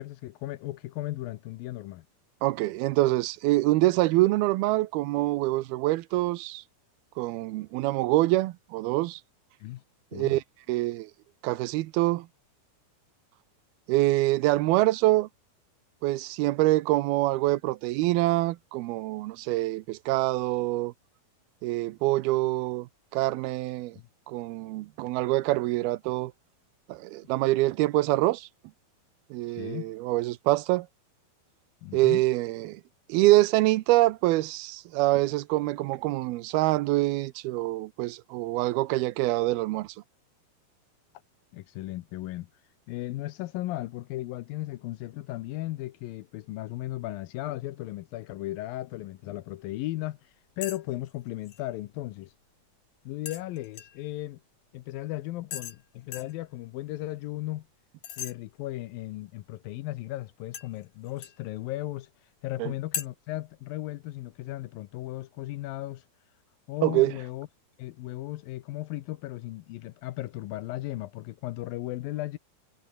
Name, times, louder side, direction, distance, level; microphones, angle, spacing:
voice 1, 0.0-2.1 9.6-9.8 10.1-10.3 24.0-24.1 29.6-29.9 31.8-32.2 41.5-42.5 42.9-50.2 50.6-52.3 53.1-54.4 54.7-57.7 58.2-62.1 62.4-66.0 66.7-67.5 67.8-72.4, left 16 dB, 80° left, 2.4 m, -36 dB
voice 2, 2.4-6.6 7.2-9.2 10.1-10.4 10.7-11.1 11.4-12.3 13.9-15.3 16.0-20.9 21.6-24.0 24.3-26.3 26.9-28.5 29.3-30.9 31.9-32.8 33.1-40.0 62.6-62.7 66.8-67.1, right 18 dB, 80° right, 2.6 m, -25 dB
sound 1, 50.6-50.8 51.1-51.6 53.3-54.1 55.5-55.8 56.1-56.4 58.0-58.3 60.5-61.4 62.9-63.1, left 10 dB, 60° left, 3.4 m, -38 dB
omnidirectional pair, 4.4 m